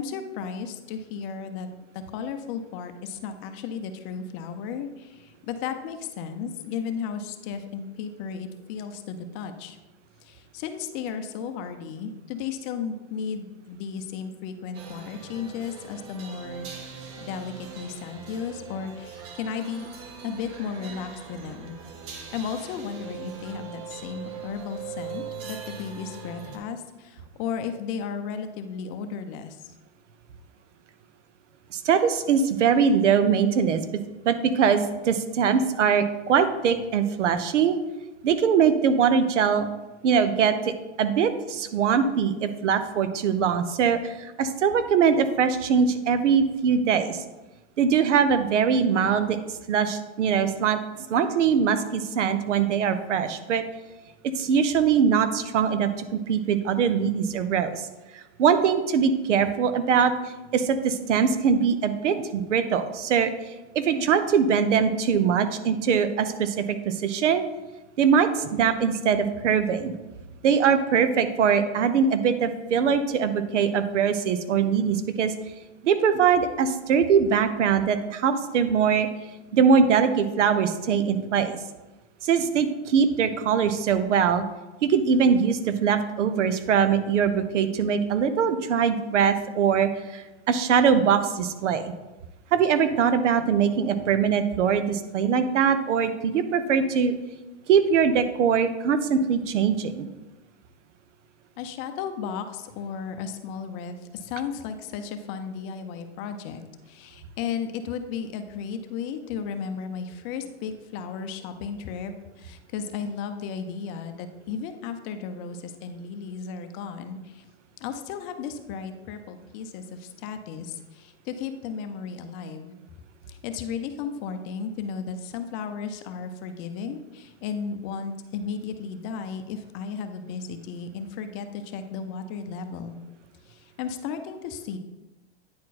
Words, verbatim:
I'm surprised to hear that the colorful part is not actually the true flower, but that makes sense given how stiff and papery it feels to the touch. Since they are so hardy, do they still need the same frequent water changes as the more delicate chrysanthemums, or can I be a bit more relaxed with them? I'm also wondering if they have that same herbal scent that the baby's breath has, or if they are relatively odorless. Status is very low maintenance, but, but because the stems are quite thick and fleshy, they can make the water gel, you know, get a bit swampy if left for too long. So I still recommend a fresh change every few days. They do have a very mild, slush, you know, slight, slightly musky scent when they are fresh, but it's usually not strong enough to compete with other lilies or rose. One thing to be careful about is that the stems can be a bit brittle. So if you try to bend them too much into a specific position, they might snap instead of curving. They are perfect for adding a bit of filler to a bouquet of roses or lilies because they provide a sturdy background that helps the more the more delicate flowers stay in place. Since they keep their colors so well, you can even use the leftovers from your bouquet to make a little dried wreath or a shadow box display. Have you ever thought about making a permanent floral display like that, or do you prefer to keep your decor constantly changing? A shadow box or a small wreath sounds like such a fun D I Y project. And it would be a great way to remember my first big flower shopping trip because I love the idea that even after the roses and lilies are gone, I'll still have these bright purple pieces of statice to keep the memory alive. It's really comforting to know that some flowers are forgiving and won't immediately die if I have a busy day and forget to check the water level. I'm starting to see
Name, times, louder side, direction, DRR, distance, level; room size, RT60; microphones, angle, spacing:
voice 1, 0.0-1.7 2.1-9.8 10.2-19.9 20.2-21.8 22.1-29.7 101.6-106.6 106.9-117.4 117.8-122.7 123.3-133.0 133.5-134.8, left 6 dB, 35° left, 8 dB, 0.7 m, -34 dB
sound 1, 14.7-26.6, right 6 dB, 35° right, 1.1 m, -41 dB
voice 2, 31.7-33.8 34.2-37.8 38.2-39.7 40.0-47.2 47.8-49.4 49.7-50.8 51.1-53.6 54.4-57.9 58.1-63.3 63.7-67.4 68.0-69.9 70.4-75.3 75.8-79.1 79.5-81.6 82.2-84.4 84.8-91.8 92.5-97.2 97.7-100.1, right 6 dB, 85° right, 11 dB, 0.9 m, -22 dB
9.4 x 4.5 x 4.1 m, 1.1 s
supercardioid pair, 140°, 35 cm